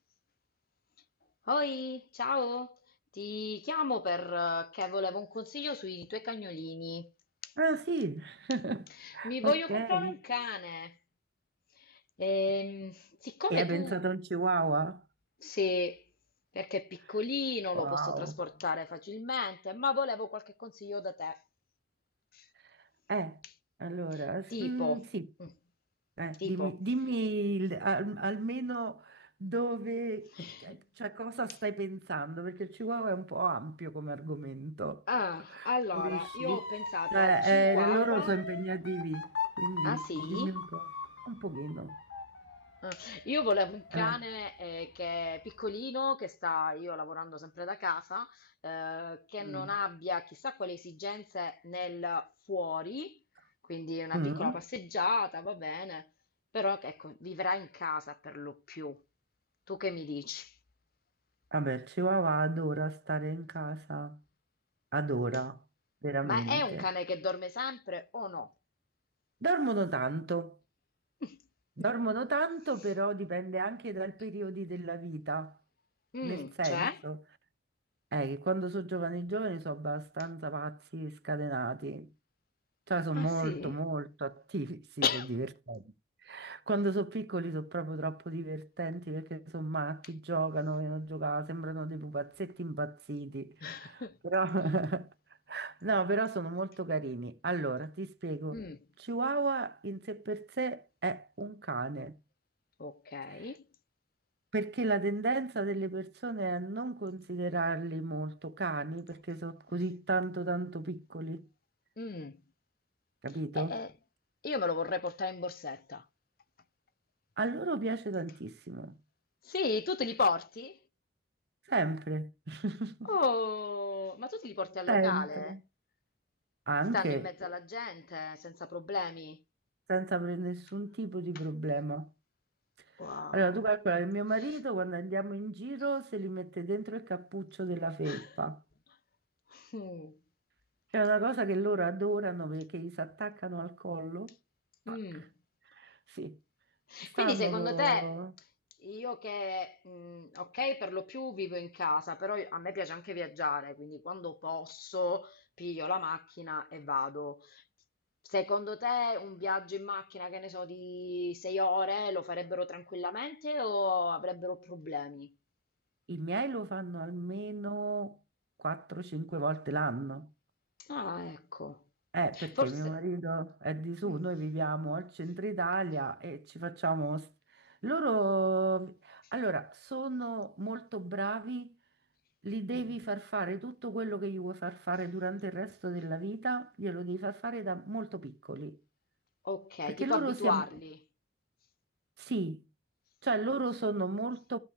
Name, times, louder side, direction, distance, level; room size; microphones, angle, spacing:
voice 1, 1.5-2.8 3.1-7.1 7.4-7.5 9.0-10.9 11.9-13.9 15.4-16.0 16.5-21.4 24.5-25.0 25.4-25.5 26.4-26.7 30.4-30.8 35.1-38.3 39.8-40.5 42.8-48.4 48.6-53.2 53.7-56.1 56.5-59.0 59.7-60.5 66.2-68.5 71.2-71.4 76.1-77.0 83.2-83.7 85.0-85.3 93.6-94.2 98.5-98.8 102.8-103.6 112.0-112.4 113.5-113.9 114.4-116.0 119.5-120.8 123.1-125.5 126.9-129.4 133.0-133.5 138.1-138.3 139.5-140.2 144.9-145.3 146.9-148.1 148.8-157.6 158.3-165.3 170.9-171.8 172.4-172.7 174.0-174.2 182.7-182.8 189.4-190.9, left 3 dB, 50° left, 0.8 m, -34 dB
voice 2, 7.6-8.8 9.1-10.1 13.5-15.0 17.7-18.3 23.1-23.4 23.8-25.3 26.2-30.3 30.6-35.0 35.6-36.6 37.1-39.3 39.6-40.0 40.3-40.9 41.3-41.9 43.9-44.2 49.4-49.7 54.1-54.6 61.5-64.2 64.9-65.6 66.0-66.8 69.4-70.6 71.8-75.5 76.2-77.2 78.1-82.1 82.9-85.8 86.2-95.1 95.5-98.6 99.0-102.1 103.3-103.5 104.5-111.4 113.2-113.7 117.4-119.0 121.7-123.1 124.9-125.6 126.7-127.3 129.9-132.1 133.3-138.6 140.9-144.3 144.9-145.2 145.8-146.3 147.2-148.3 166.1-168.2 168.6-170.3 172.1-177.3 177.8-181.7 182.4-188.8 189.9-190.6 192.2-192.6 193.2-194.6, right 3 dB, 60° right, 1.0 m, -33 dB
Motor vehicle (road) / Siren, 35.9-44.8 45.3-45.7, left 4 dB, 85° left, 2.1 m, -38 dB
14.5 x 5.7 x 4.8 m
head